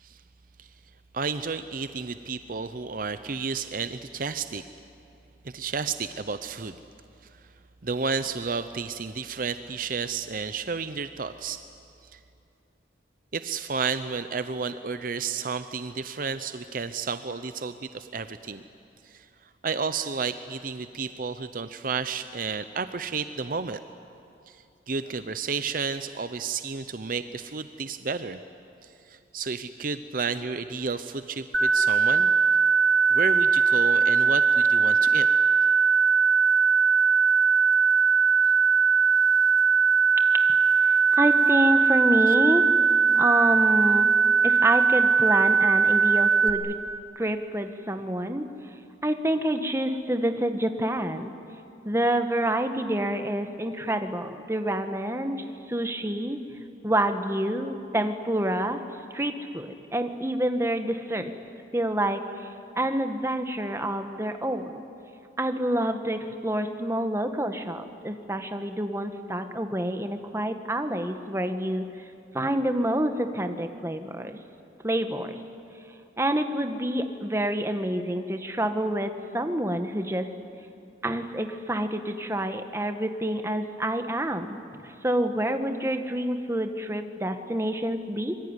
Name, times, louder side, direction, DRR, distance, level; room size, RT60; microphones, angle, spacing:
voice 1, 1.1-4.6 5.4-6.8 7.8-11.6 12.1-12.2 13.3-18.6 19.0-19.3 19.6-23.8 24.5-28.4 28.8-32.3 33.1-35.3, right 5 dB, 50° right, 11 dB, 0.7 m, -32 dB
sound 1, 31.5-46.5, right 6 dB, 75° right, 1.8 m, -20 dB
voice 2, 40.8-42.7 43.2-44.1 44.4-46.8 47.2-48.5 49.0-51.3 51.8-56.4 56.8-58.8 59.1-61.3 61.7-62.5 62.8-64.8 65.4-72.1 72.3-74.4 74.8-75.4 76.2-80.3 81.0-88.4, right 1 dB, 15° right, 7 dB, 1.2 m, -27 dB
25.0 x 22.5 x 9.8 m, 2.7 s
head